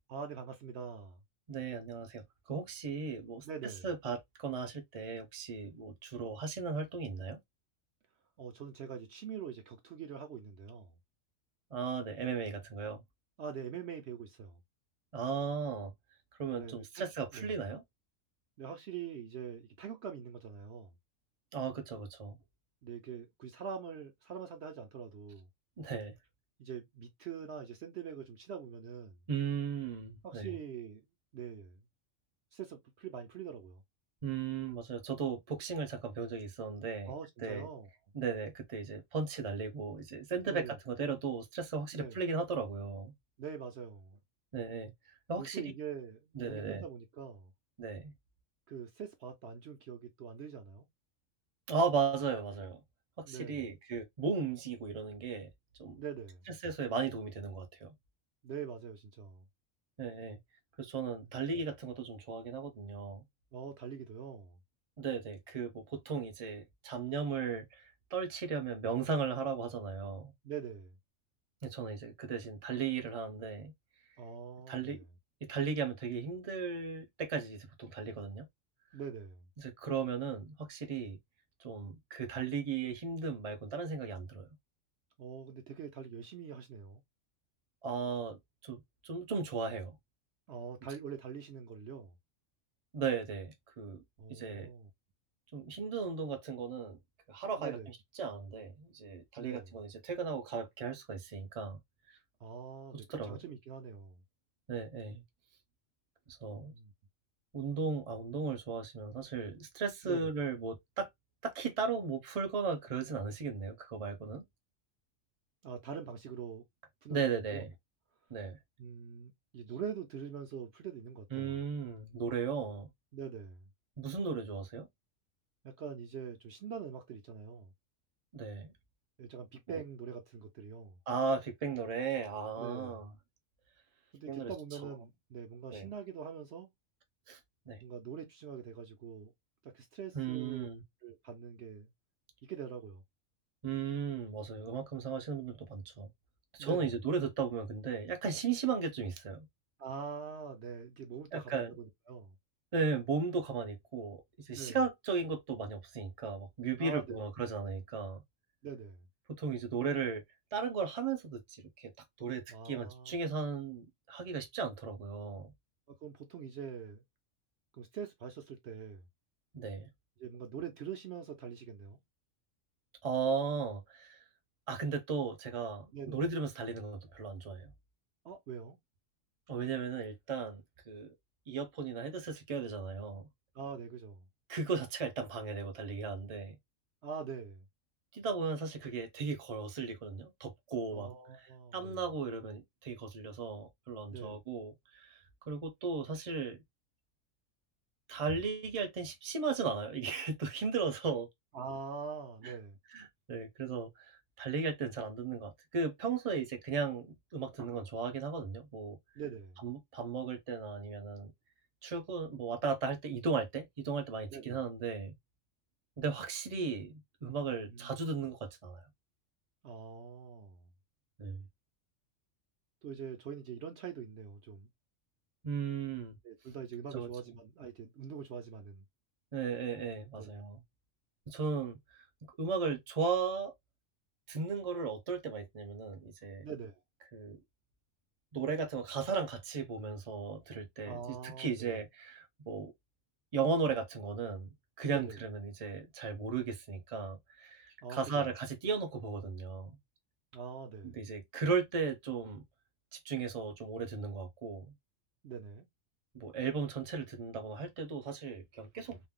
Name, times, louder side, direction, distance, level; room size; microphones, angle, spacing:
voice 1, 0.1-1.2 3.4-3.8 8.4-10.9 13.4-14.6 16.5-17.0 17.3-17.5 18.6-20.9 22.8-25.5 26.6-29.2 30.2-31.0 31.3-31.8 32.5-33.8 37.1-37.9 40.5-40.8 41.9-42.2 43.4-44.2 45.4-47.5 48.7-50.9 53.3-53.6 56.0-56.4 58.4-59.4 63.5-64.6 70.4-70.9 74.2-75.0 78.9-79.5 85.2-87.0 90.5-92.2 94.2-94.9 97.6-97.9 99.4-99.7 102.4-104.2 106.5-106.9 110.0-110.3 115.6-116.6 117.0-117.3 117.5-117.7 118.8-121.6 123.1-123.6 125.6-127.7 129.2-131.0 132.6-133.0 134.1-136.7 137.8-139.3 139.6-140.7 141.0-141.9 142.4-143.0 146.6-146.9 149.8-152.3 154.5-154.8 156.8-157.2 158.6-159.0 162.5-163.2 165.9-167.0 167.8-169.0 170.2-172.0 175.9-176.2 178.2-178.8 183.5-184.3 187.0-187.6 190.9-192.0 194.1-194.4 201.5-202.8 209.2-209.6 214.3-214.6 217.5-217.9 219.6-220.7 222.8-224.7 226.2-228.8 230.2-230.3 236.4-236.8 240.8-241.8 244.9-245.2 247.8-248.2 250.3-250.9 255.2-255.6, right 7 dB, 65° right, 0.8 m, -44 dB
voice 2, 1.5-7.4 11.7-13.0 15.1-15.9 16.4-17.8 21.5-22.4 25.8-26.1 29.3-30.6 34.2-37.1 37.4-37.7 38.1-43.1 44.5-44.9 45.3-45.7 46.3-46.9 47.8-48.1 51.7-52.8 53.2-55.5 55.8-56.0 56.5-57.9 60.0-60.4 60.8-63.2 65.0-70.3 71.6-73.7 74.7-75.0 75.5-78.5 79.6-81.2 81.6-84.5 87.8-90.0 92.9-94.0 94.3-94.7 95.5-97.0 97.3-97.8 98.2-101.8 102.1-102.2 103.1-103.4 104.7-105.2 106.3-106.7 107.5-111.1 111.4-114.4 117.1-117.7 118.3-118.6 121.3-122.9 124.0-124.9 128.3-128.7 129.7-129.8 131.1-133.1 134.3-134.5 134.8-134.9 135.7-135.9 137.3-137.4 137.7-137.8 140.1-140.8 143.6-146.1 146.5-149.5 151.3-151.8 152.7-158.2 159.4-160.2 160.5-161.9 162.2-165.5 169.5-169.9 173.0-174.2 174.7-177.7 179.5-181.1 181.5-183.3 184.5-186.6 188.1-191.1 191.4-195.2 195.5-196.6 198.1-201.3 202.4-202.5 202.9-209.0 209.6-211.3 211.8-215.1 216.0-218.9 221.2-221.5 225.4-226.2 226.9-227.1 229.3-230.6 231.3-231.8 232.4-233.5 234.3-236.5 237.1-237.4 238.3-242.7 243.3-249.8 250.8-252.4 252.9-254.7 256.1-259.0, right 5 dB, 35° right, 0.6 m, -36 dB
2.6 x 2.1 x 3.5 m
omnidirectional pair, 1.3 m